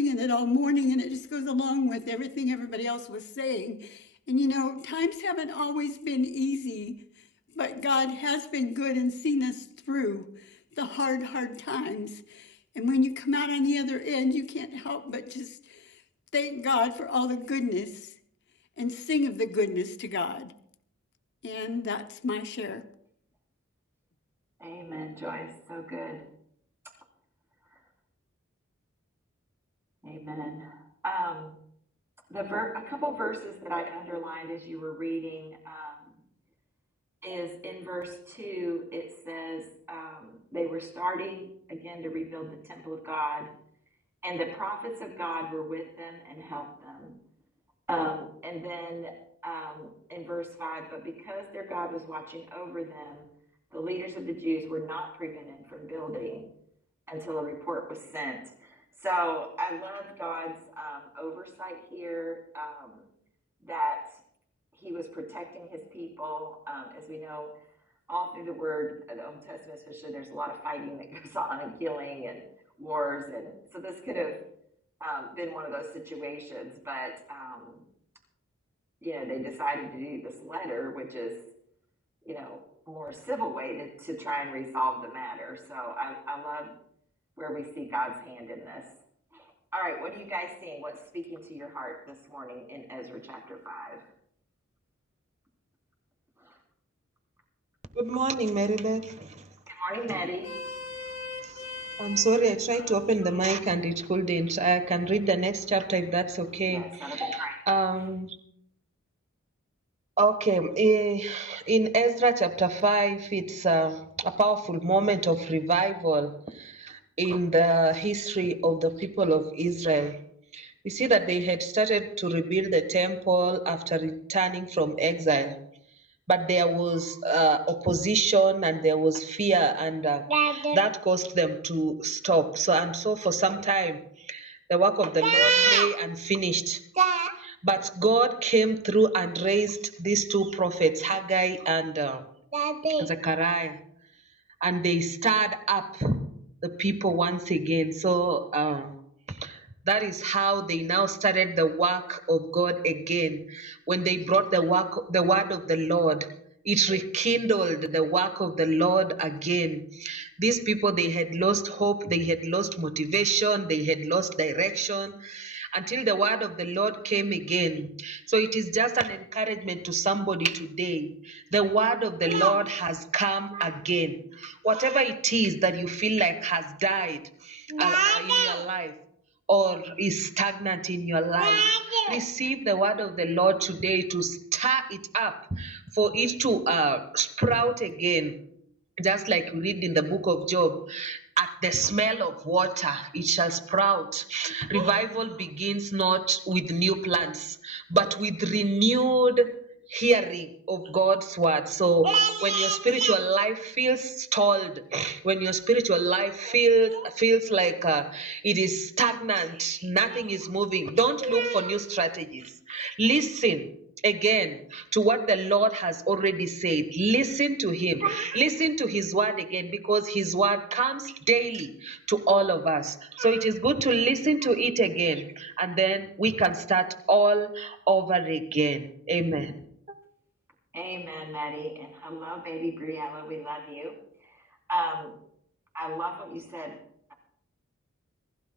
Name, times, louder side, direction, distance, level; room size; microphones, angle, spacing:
voice 1, 0.0-7.0 7.6-15.9 16.3-18.1 18.8-20.5 21.4-22.8, left 3 dB, 55° left, 0.7 m, -29 dB
voice 2, 24.6-26.3 27.7-27.8 30.0-31.6 32.3-36.1 37.2-43.5 44.2-47.1 47.9-53.3 53.7-56.4 57.1-63.0 63.6-64.2 64.8-67.5 68.1-72.4 72.8-74.4 75.0-77.8 79.0-81.3 82.2-82.6 82.9-86.7 87.4-88.9 89.3-94.1 96.4-96.6 99.7-100.5 106.7-107.7 108.0-108.1 230.7-233.9 234.2-235.1 235.7-236.8, equal, 10° right, 3.5 m, -36 dB
voice 3, 97.9-99.4 102.0-107.2 107.7-108.4 110.2-120.2 120.5-125.5 126.3-134.0 134.3-142.2 142.5-143.8 144.6-146.2 146.6-148.9 149.4-149.6 149.9-156.3 156.6-178.9 179.5-188.3 189.0-199.5 199.9-213.7 214.0-229.5, right 3 dB, 35° right, 1.2 m, -25 dB
Vehicle horn car horn honking, 100.2-106.6, left 3 dB, 75° left, 2.4 m, -43 dB
26.0 x 16.0 x 2.3 m
head